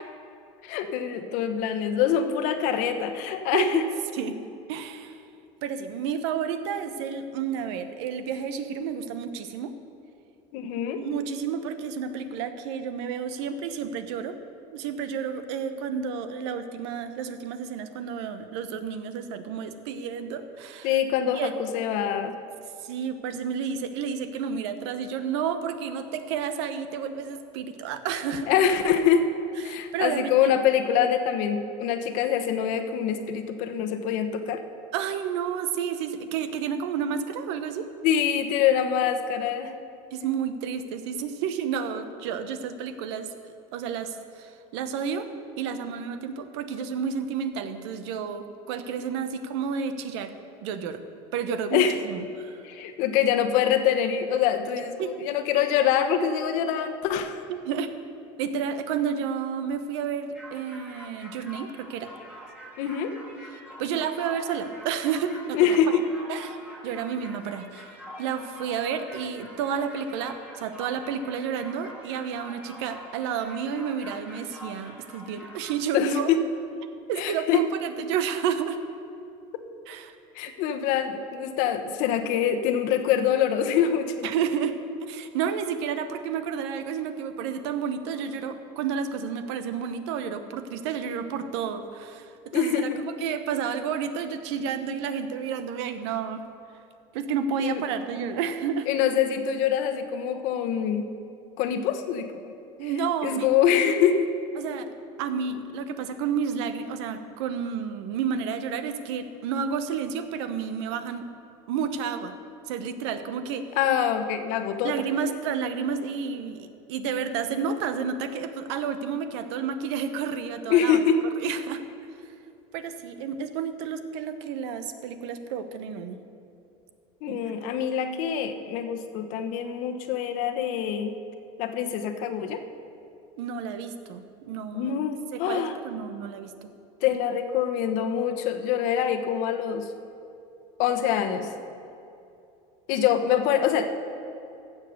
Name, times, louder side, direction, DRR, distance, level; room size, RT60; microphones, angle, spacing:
voice 1, 0.6-3.8 10.5-11.0 20.8-22.3 28.5-29.3 29.6-34.6 38.0-39.7 51.7-52.0 52.6-57.4 62.8-63.1 65.5-66.0 75.9-76.4 77.2-77.6 80.3-84.3 92.5-93.0 97.6-97.8 98.9-101.1 101.6-102.5 102.8-102.9 103.2-104.3 113.8-114.9 120.7-121.2 127.2-131.1 131.6-132.6 134.7-135.8 137.0-139.9 140.8-141.5 142.9-143.9, left 8 dB, 65° left, 8 dB, 1.0 m, -25 dB
voice 2, 4.7-5.2 5.6-9.7 11.0-14.4 14.7-20.9 21.3-21.5 22.8-28.5 29.6-30.5 34.9-37.8 40.1-45.3 45.6-50.3 50.6-51.0 51.3-52.6 55.0-55.1 57.5-57.9 58.4-62.1 63.8-66.0 66.3-66.6 66.8-76.3 77.1-78.8 79.9-80.1 84.2-96.4 97.1-98.9 102.8-103.5 104.6-104.9 105.2-111.3 111.7-112.4 112.7-113.6 114.8-121.0 121.4-121.8 122.7-126.2 127.3-127.6 133.4-135.0 135.3-136.7, right 7 dB, 85° right, 10 dB, 1.0 m, -31 dB
sound 1, 60.3-75.7, equal, 10° right, 2.1 m, -45 dB
14.5 x 7.4 x 6.6 m, 2.7 s
cardioid pair, 135°, 14 cm